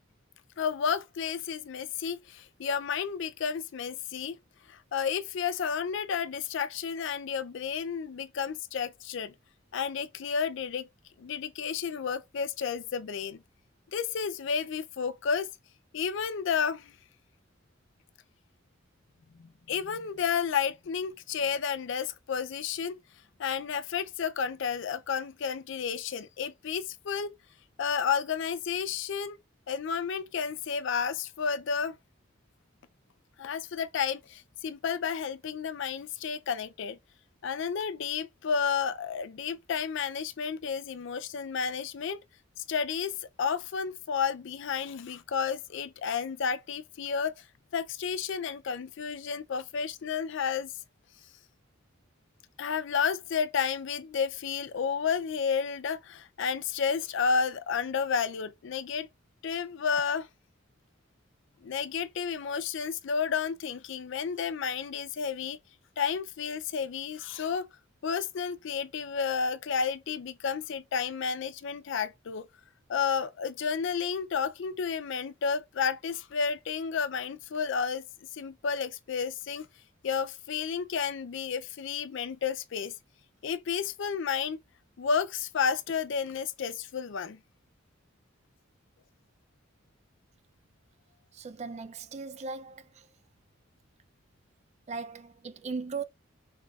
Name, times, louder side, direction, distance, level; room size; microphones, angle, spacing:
voice 1, 0.6-4.4 4.7-9.3 9.7-10.9 11.2-13.4 13.9-15.5 15.9-16.9 19.4-23.0 23.4-27.3 27.8-29.4 29.7-32.0 33.4-37.0 37.4-42.2 42.6-47.4 47.7-50.7 52.6-59.1 59.4-60.3 61.6-65.6 66.0-67.7 68.0-72.5 72.9-78.1 78.3-79.7 80.0-82.9 83.4-84.6 85.0-87.4, left 6 dB, 65° left, 0.4 m, -31 dB
voice 2, 91.3-93.1 94.9-96.0, right 4 dB, 35° right, 0.4 m, -38 dB
5.9 x 3.5 x 2.3 m
head